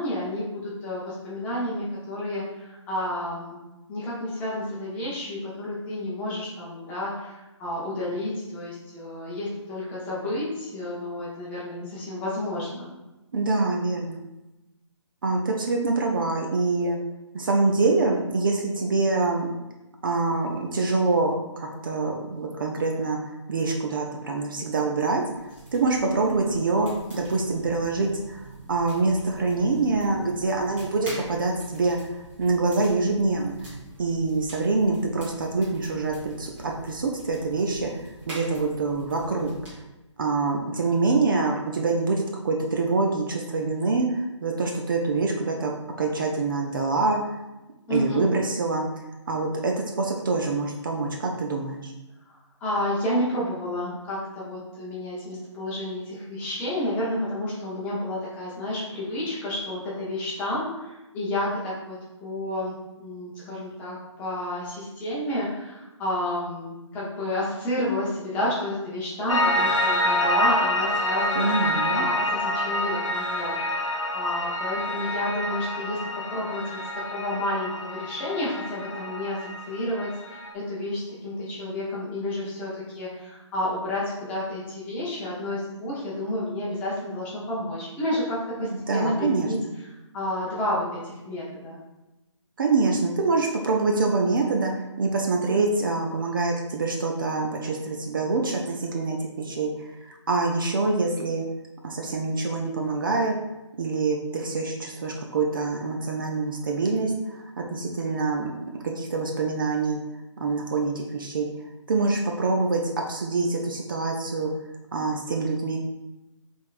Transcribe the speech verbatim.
они будут, э, воспоминаниями, которые, ам, никак не связаны с этой вещью и которые ты не можешь там, да, а, удалить. То есть, э, если только забыть, э, но это, наверно, не совсем возможно. Да, верно. А, ты абсолютно права. И на самом деле, если тебе, а, тяжело как-то вот конкретно вещь куда-то прям навсегда убрать, ты можешь попробовать ее, допустим, переложить, а, в место хранения, где она не будет попадаться тебе на глаза ежедневно. И со временем ты просто отвыкнешь уже от прису от присутствия этой вещи где-то вот, э, вокруг. А, тем не менее, у тебя не будет какой-то тревоги и чувства вины за то, что ты эту вещь куда-то окончательно отдала или Мгм. выбросила. А вот этот способ тоже может помочь. Как ты думаешь? А, я не пробовала как-то вот менять местоположение этих вещей. Наверно, потому что у меня была такая, знаешь, привычка, что вот эта вещь там, и я к так вот по, м, скажем так, по системе, ам, как бы ассоциировала себе, да, что вот эта вещь там, потому что я там была, и она связана, Понимаю. а, с этим человеком. Вот. А, поэтому я думаю, что если попробовать вот с такого маленького решения, хотя бы там не ассоциировать эту вещь с каким-то человеком или же всё-таки, а, убрать куда-то эти вещи, одно из двух, я думаю, мне обязательно должно помочь. Или же как-то Да, постепенно применить, конечно. а, два вот этих метода. Конечно, ты можешь попробовать оба метода и посмотреть, а, помогает ли тебе что-то почувствовать себя лучше относительно этих вещей. А еще, если, а, совсем ничего не помогает или ты всё еще чувствуешь какую-то эмоциональную нестабильность относительно, м, каких-то воспоминаний, а, на фоне этих вещей, ты можешь попробовать обсудить эту ситуацию, а, с теми людьми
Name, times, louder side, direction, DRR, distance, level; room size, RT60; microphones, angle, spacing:
voice 1, 0.0-3.6 3.9-12.9 47.9-48.2 52.3-71.5 71.9-89.6 90.1-91.8, left 1 dB, 10° left, -7 dB, 0.8 m, -30 dB
voice 2, 13.3-14.2 15.2-17.0 17.3-19.5 20.0-33.5 34.0-39.5 40.2-45.7 46.0-47.2 47.9-48.9 49.3-51.9 71.4-72.1 88.7-89.7 92.6-101.4 101.8-103.3 103.8-108.5 108.8-110.0 110.4-111.5 111.9-112.8 113.1-114.5 114.9-115.8, right 3 dB, 45° right, 1 dB, 0.5 m, -25 dB
sound 1, 25.2-39.7, right 2 dB, 10° right, 1.0 m, -44 dB
Piano, 69.3-80.5, left 1 dB, 75° left, 0.7 m, -27 dB
5.2 x 3.5 x 2.5 m, 1.0 s
hypercardioid pair, 160°, 16 cm